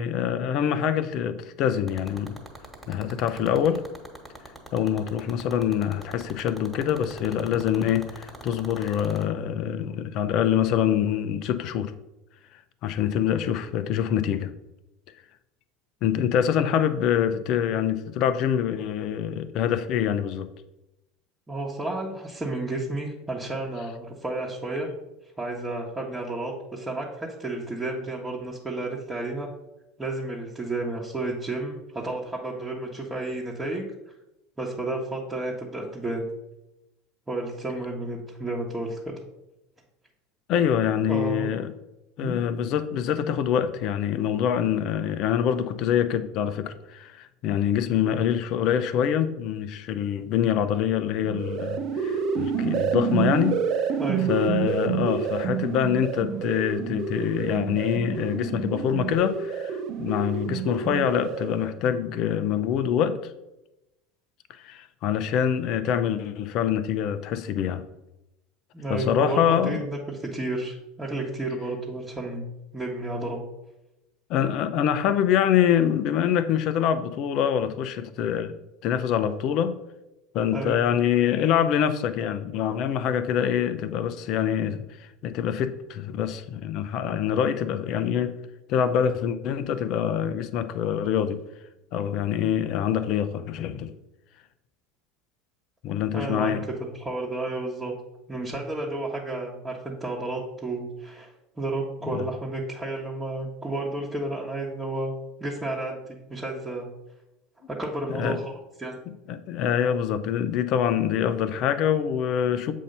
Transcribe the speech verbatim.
اهم حاجة تلتزم، يعني هتتعب في الاول اول ما تروح مثلا هتحس بشد وكده، بس لا لازم ايه تصبر آه، على الاقل مثلا ست شهور عشان تبدأ تشوف تشوف نتيجة. انت انت اساسا حابب آه، ت- يعني تلعب جيم آه، بهدف ايه يعني بالظبط؟ ما هو الصراحة عايز أحسن من جسمي علشان أنا رفيع شوية، فعايز أبني عضلات. بس أنا معاك في حتة الالتزام دي، أنا برضه الناس كلها قالت لي عليها. لازم الالتزام، يعني خصوصا الجيم هتقعد حبة من غير ما تشوف أي نتائج، بس بعدها بفترة يعني تبدأ تبان. هو الالتزام مهم جدا زي ما أنت قلت كده. ايوه يعني آه. آه، بالذات بالذات هتاخد وقت، يعني موضوع ان آه، يعني انا برضو كنت زيك كده على فكرة. يعني جسمي قليل شو- قليل شوية، مش البنية العضلية اللي هي ال- الك- الضخمة يعني. ف أيوة. اه فحته بقى ان انت ت... ت... ت... يعني ايه جسمك يبقى فورمه كده مع الجسم الرفيع، لا بتبقى محتاج مجهود ووقت علشان تعمل فعلا نتيجه تحس بيها. أيوة، وبرضه فصراحه محتاجين ناكل كتير، أكل كتير برضه علشان نبني عضلات. انا أنا حابب يعني بما انك مش هتلعب بطوله ولا تخش تت- تنافس على بطوله، فانت أيوة. يعني العب لنفسك، يعني يعني اهم حاجه كده ايه تبقى بس يعني تبقى فت بس، يعني الح- ان رايي تبقى يعني ايه تلعب بقى في ان انت تبقى جسمك رياضي، او يعني ايه عندك لياقه مش اكتر. ولا انت مش أنا معاك معايا؟ كده في الحوار ده، أيوة بالظبط. أنا مش عايز أبقى اللي هو حاجة، عارف أنت، عضلات ذا روك ولا لا. احمد مكي، حاجه اللي هم كبار دول كده. لا انا عايز اللي هو جسمي على قدي، مش عايز اكبر الموضوع آه، خالص يعني. ايوه بالظبط، دي طبعا دي افضل حاجه. وشوف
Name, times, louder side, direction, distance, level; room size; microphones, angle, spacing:
voice 1, 0.0-2.4 2.9-3.8 4.7-11.9 12.8-14.5 16.0-20.5 40.5-41.7 42.2-54.0 54.3-63.3 64.6-67.8 68.9-69.8 74.3-79.8 80.3-88.4 88.7-91.4 91.9-93.9 95.8-96.6 102.1-102.2 108.1-108.4 109.1-112.7, left 9 dB, 55° left, 0.5 m, -25 dB
sound 1, 1.8-9.2, equal, ahead, 1.6 m, -40 dB
voice 2, 21.5-24.9 25.4-29.5 30.0-33.8 34.6-36.3 37.3-39.1 41.1-41.6 42.2-42.4 54.0-54.3 68.7-72.4 72.7-73.4 80.5-80.7 96.1-96.5 96.8-97.9 98.3-106.0 106.3-106.9 107.7-108.5 108.8-109.0, right 2 dB, 15° right, 1.2 m, -31 dB
sound 2, 51.2-61.8, right 7 dB, 50° right, 0.5 m, -28 dB
7.3 x 2.8 x 5.4 m
hypercardioid pair, 80°, 0 cm